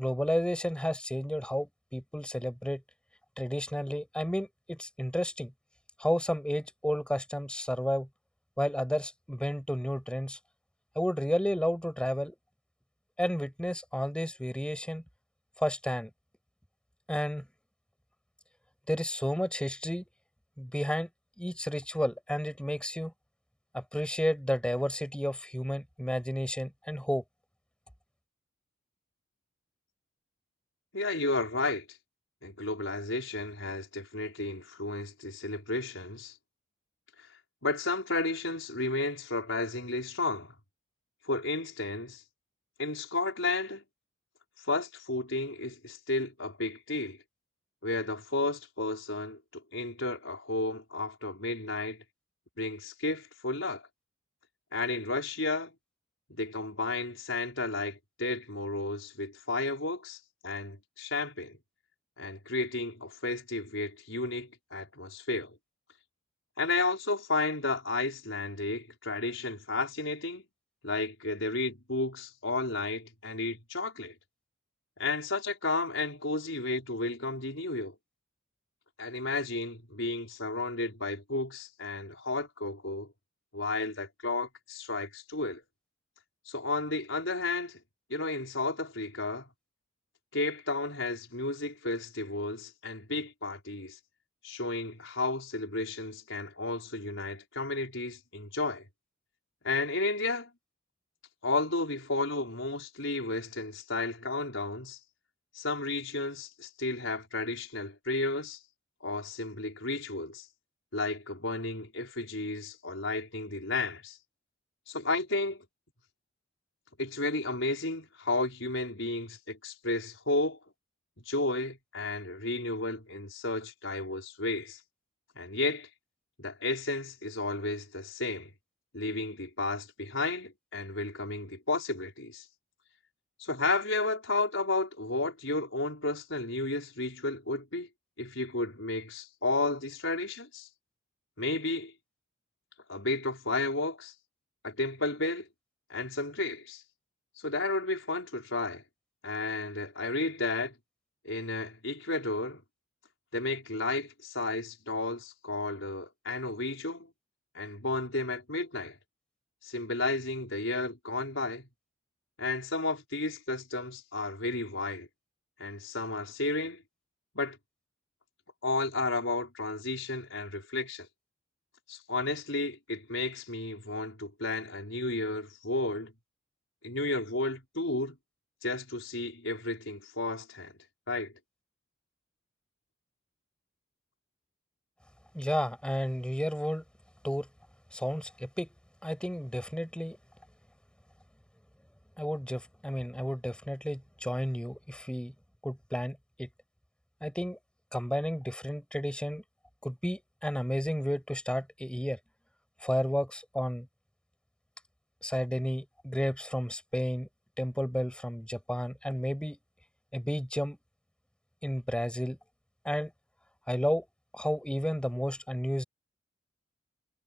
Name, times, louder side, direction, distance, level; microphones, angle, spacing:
voice 1, 0.0-2.8 3.4-5.5 6.0-8.1 8.6-10.4 11.0-12.4 13.2-15.0 15.6-16.1 17.1-17.5 18.9-20.0 20.6-21.1 21.4-23.1 23.7-27.2 185.3-186.8 187.2-187.5 187.9-188.7 189.0-190.2 192.2-195.3 195.6-196.5 197.2-197.6 197.9-199.4 199.8-202.2 202.8-203.9 205.2-207.3 207.6-209.6 210.1-210.8 211.6-212.4 212.8-213.1 213.7-214.0 214.3-215.8, equal, 5° left, 7.1 m, -32 dB
voice 2, 30.9-31.9 32.4-36.3 37.6-40.5 41.2-42.2 42.8-43.8 44.7-47.2 47.8-52.0 52.6-53.8 54.7-55.7 56.3-61.6 62.2-65.6 66.6-70.4 70.8-74.1 75.0-77.9 79.0-83.1 83.5-85.6 86.4-87.8 88.1-89.5 90.3-94.0 94.4-98.8 99.6-100.5 101.4-105.0 105.5-108.6 109.0-110.5 110.9-114.2 114.9-115.6 117.0-120.6 121.2-124.8 125.3-125.9 126.4-128.5 128.9-132.4 133.4-137.9 138.2-140.7 141.4-141.9 142.9-144.1 144.6-145.5 145.9-146.8 147.4-148.8 149.2-150.7 151.2-152.6 153.3-157.1 157.5-159.0 159.6-161.7 162.4-165.1 165.6-166.8 167.3-167.6 168.6-171.1 171.9-176.1 176.8-178.2 178.6-180.7 181.1-181.3, left 2 dB, 70° left, 5.2 m, -32 dB
head